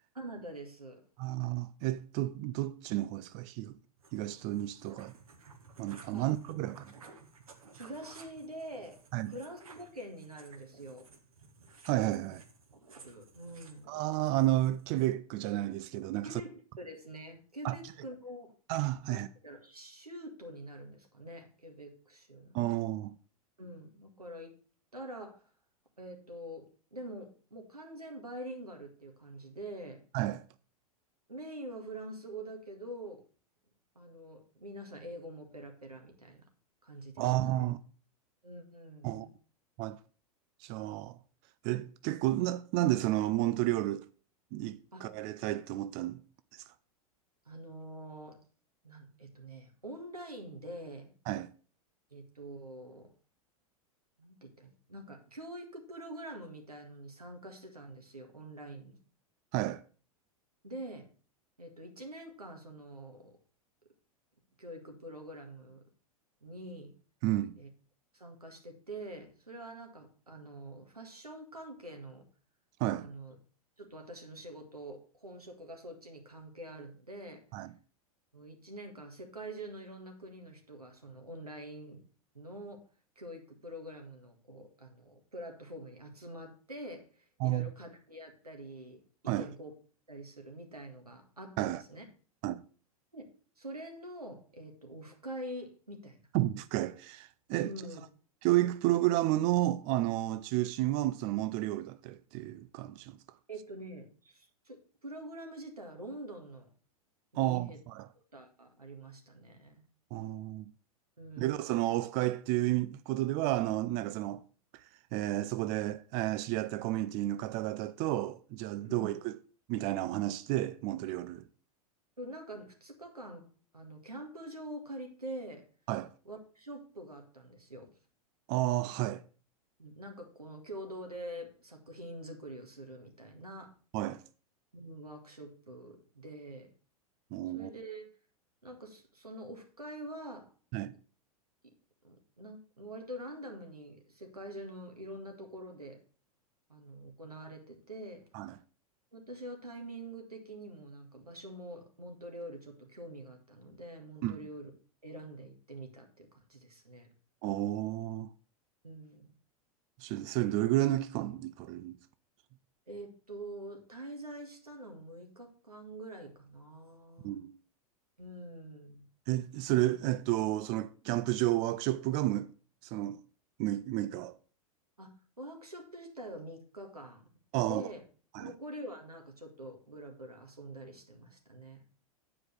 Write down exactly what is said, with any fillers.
カナダです。ああ、えっと、どっちの方ですか？ひ東と西とか、まあ、真んあ、中ぐらいかな。東ではい。フランス語圏になるんですよ。はいはいはい。うん。ああ、あの、ケベックじゃないですけど、なんかそ、ケベックですね。ケあ、ベッケベック。クの、ああ、はいはい。なんて言うんだろう、州都になるんですかね。ケベック州の。ああ、うん。だから行ったら、えっと、でも、もう完全バイリンガルっていう感じで、はい。メインはフランス語だけど、あの、皆さん英語もペラペラみたいな感じでしたね。あうんうあ、ん。あまあ、じゃあ、え、結構、な、なんでその、モントリオールに行かあ、れたいと思ったんですか？あのーなんえっとね、オンラインで、はい。えっと、なんて言ったらいいのなんか教育プログラムみたいのに参加してたんですよ、オンラインに。はい。で、えっと、いちねんかんその教育プログラムに、うん。え参加してて、それはなんかあのファッション関係の、はい。あのちょっと私の仕事、本職がそっちに関係あるんで、はい。いちねんかん世界中のいろんな国の人がそのオンラインの教育プログラムのこうあのプラットフォームに集まっていろいろあ、課題やったり意見交はい。換したりするみたいのがあったんではい。すね。はい。で、それの、えーと、オフ会みたいな。深い。うえ、じゃあそのん。教育プログラムの、あの、中心は、そのモントリオールだったりっていう感じなんですか？えっとね、そプログラム自体はロンドンのああ、にヘッドはクォーターがありましたね。い。うん。うけど、そん。のオフ会っていうことでは、あの、なんかその、えーそこで、えー知り合ったコミュニティの方々と、じゃあどこ行うん。くみたいなお話で、モントリオール。なんかふつかかん、あの、キャンプ場を借りて、はい。ワークショップがあったんですよ。ああ、はい。なんかこの共同で作品作りをするみたいなはい。うんワークショップで、おそれー、で、なんかそそのオフ会は、はい。いな割とランダムに世界中のいろんなところであの行われてて、はい。私はタイミング的にもなんか場所もモントリオールちょっと興味があったので、モントリオーうん。ル選んで行ってみたっていう感じですね。おー。うん。それ、それどれぐらいの期間行かれるんですか？えっと、滞在したのむいかかんぐらいかな。うん。うん。え、それ、えっと、そのキャンプ場ワークショップがむ、その、む、むいか。あ、ワークショップ自体はみっかかんああ、で、はい。残りはなんかちょっとブラブラ遊んだりしてましたね。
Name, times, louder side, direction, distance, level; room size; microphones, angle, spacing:
voice 1, 0.1-1.0 6.1-6.3 7.7-9.0 9.3-11.1 12.2-12.3 13.0-13.9 16.2-18.5 19.1-22.5 23.6-24.5 24.9-25.4 26.0-30.0 31.3-33.2 34.0-36.4 36.8-37.7 38.4-39.3 44.9-45.1 47.5-48.4 48.8-51.1 52.1-53.1 54.2-59.0 60.6-61.1 61.6-63.4 64.6-65.8 66.4-66.9 67.6-67.7 68.1-72.2 73.0-73.4 73.8-77.4 78.3-82.0 82.3-82.8 83.2-89.0 89.4-89.7 90.1-92.1 93.1-93.3 93.6-96.2 97.6-98.0 103.5-106.7 107.3-107.8 108.3-109.8 111.2-111.6 118.8-119.1 122.2-123.5 123.7-125.6 126.3-127.9 129.8-133.7 134.7-136.7 137.5-138.1 138.6-140.5 142.0-146.0 146.7-148.2 149.1-154.7 155.0-157.1 158.8-159.2 162.9-167.4 168.2-169.0 175.0-175.1 175.4-177.2 177.6-178.0 178.4-181.8, right 1 dB, 85° right, 1.9 m, -45 dB
voice 2, 1.2-3.8 4.1-5.2 5.8-6.9 9.1-9.3 11.8-12.4 13.9-16.4 17.6-17.8 18.7-19.3 22.5-23.2 30.1-30.4 37.2-37.8 39.0-39.3 39.8-40.0 40.6-41.2 41.6-44.1 44.5-46.2 46.5-46.6 51.3-51.5 59.5-59.8 67.2-67.6 72.8-73.1 77.5-77.7 87.4-87.7 89.3-89.5 91.6-91.8 92.4-92.6 96.3-97.7 98.4-103.2 107.4-108.1 110.1-110.7 111.4-114.4 114.7-119.4 119.7-121.5 125.9-126.1 128.5-129.2 133.9-134.2 137.3-137.7 140.7-140.9 148.3-148.6 154.2-154.4 157.4-158.3 160.0-162.0 167.2-167.6 169.3-172.5 172.8-173.2 173.6-174.4 177.5-177.9 178.3-178.5, right 15 dB, 35° right, 0.4 m, -31 dB
sound 1, 4.0-15.1, right 4 dB, 70° right, 1.5 m, -56 dB
9.6 x 4.9 x 6.3 m
figure-of-eight pair, 95°, 19 cm